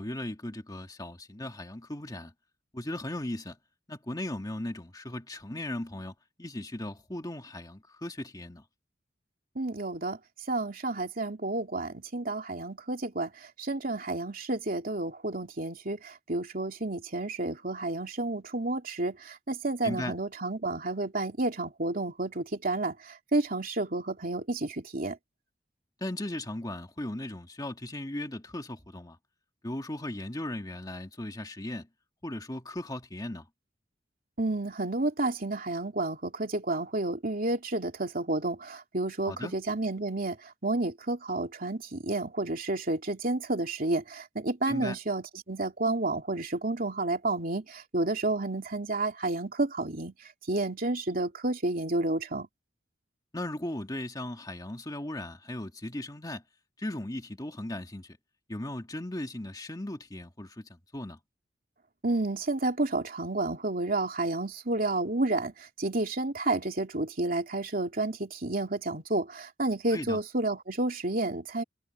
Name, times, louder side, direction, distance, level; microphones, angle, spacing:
voice 1, 0.0-2.3 2.7-3.6 3.9-6.1 6.4-8.6 19.8-20.2 26.0-29.2 29.6-31.9 32.2-33.5 39.3-39.5 44.7-45.0 53.3-56.4 56.8-58.2 58.5-61.2 69.9-70.2, left 1 dB, 20° left, 2.1 m, -37 dB
voice 2, 9.5-10.2 10.5-25.2 34.4-40.4 40.6-50.1 50.5-52.5 62.0-65.5 65.8-71.6, right 2 dB, 55° right, 3.0 m, -30 dB
head